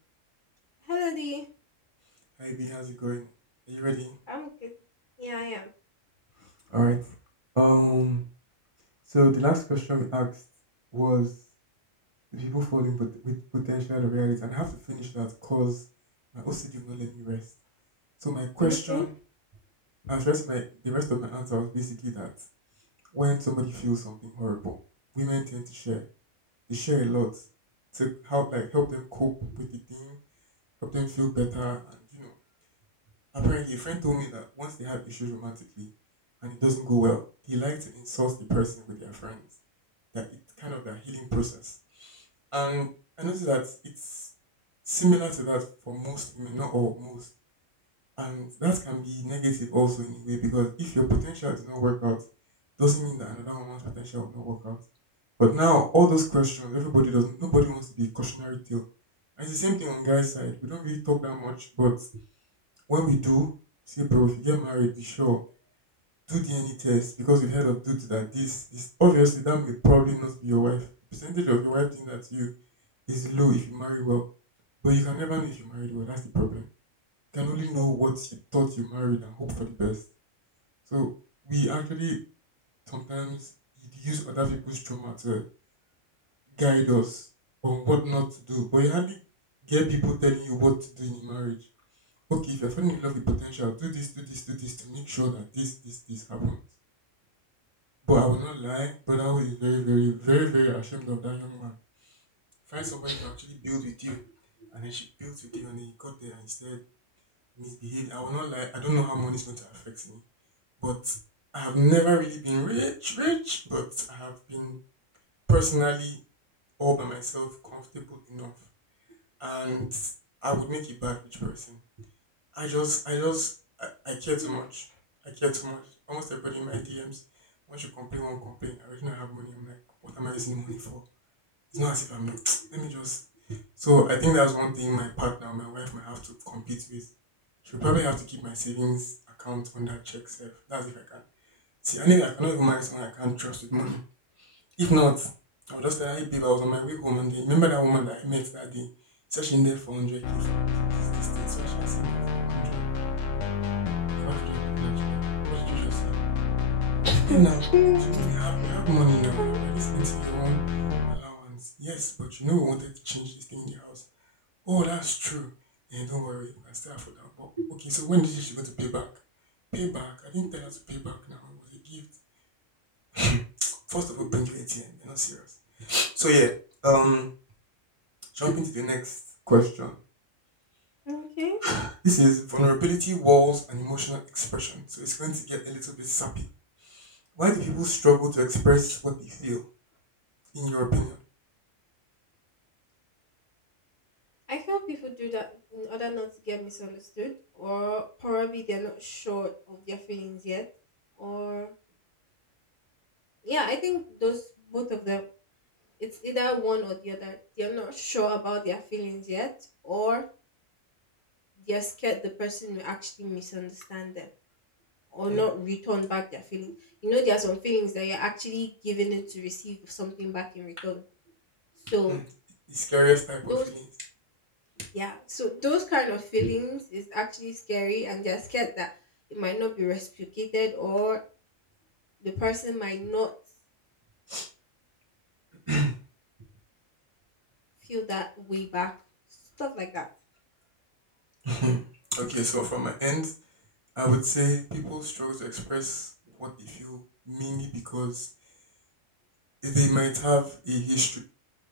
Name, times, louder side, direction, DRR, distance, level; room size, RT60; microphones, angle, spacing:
voice 1, 0.9-1.4 4.3-4.7 5.2-5.7 18.6-19.1 77.7-77.8 103.1-103.3 124.4-124.6 157.0-158.3 158.6-158.8 159.4-159.6 181.1-181.6 194.5-195.5 195.7-200.6 201.2-201.7 203.4-205.2 206.0-209.5 209.8-210.2 211.7-214.3 215.1-216.7 217.0-221.0 221.9-222.2 223.5-223.7 224.9-228.9 229.3-231.2 232.2-233.3 237.9-238.9 239.6-240.0, left 2 dB, 45° left, 2 dB, 0.8 m, -29 dB
voice 2, 2.4-3.2 3.7-4.1 6.7-7.0 7.6-8.2 9.1-10.3 10.9-11.3 12.3-13.0 13.2-13.3 13.6-15.8 16.3-17.4 18.2-19.1 20.1-22.3 23.1-24.7 25.2-26.0 26.7-27.3 27.9-29.3 29.6-29.7 29.9-30.2 30.9-31.8 32.1-32.3 33.3-35.9 36.4-37.2 37.5-39.4 40.1-40.2 40.6-41.7 42.0-42.2 42.5-42.9 43.2-43.6 44.1-44.3 44.9-47.2 48.2-52.1 52.8-54.8 55.4-58.8 59.4-61.9 62.9-63.5 64.0-65.4 66.3-70.8 71.1-72.5 73.1-74.2 74.8-76.6 77.3-79.5 79.8-80.0 80.9-81.1 81.5-82.1 82.9-83.5 83.9-85.4 86.6-87.2 87.6-89.2 89.6-91.5 92.3-96.5 98.1-101.7 102.7-103.3 103.6-104.2 104.7-105.9 106.2-106.8 107.6-109.8 110.8-111.1 111.5-113.8 114.1-114.7 115.5-116.2 116.8-117.8 118.3-118.5 119.4-120.1 120.4-121.1 121.4-121.6 122.5-123.5 123.8-124.8 125.4-125.8 126.1-127.2 127.7-129.7 130.2-131.0 131.7-133.2 133.8-136.2 136.5-137.0 137.8-139.1 139.4-140.0 140.4-140.9 141.8-144.0 144.8-145.3 145.7-148.9 149.3-152.8 154.2-155.2 155.5-156.1 157.3-157.6 158.1-160.6 161.1-163.9 164.7-165.5 165.9-166.5 166.8-167.3 167.6-169.1 169.7-172.0 173.1-175.4 175.8-176.5 176.8-177.3 178.3-179.2 179.5-179.9 181.6-186.3 186.9-187.1 187.4-189.6 190.5-191.2 215.3-215.4 222.1-222.2 222.7-223.5 226.4-226.5 234.3-234.5 235.7-235.9 241.4-241.8 242.1-243.3 244.0-246.1 246.4-247.0 247.3-248.3 249.6-251.2, right 1 dB, 30° right, 0 dB, 0.7 m, -26 dB
sound 1, 150.2-161.1, left 6 dB, 75° left, 1.0 m, -28 dB
6.9 x 2.5 x 3.1 m, 0.33 s
omnidirectional pair, 1.3 m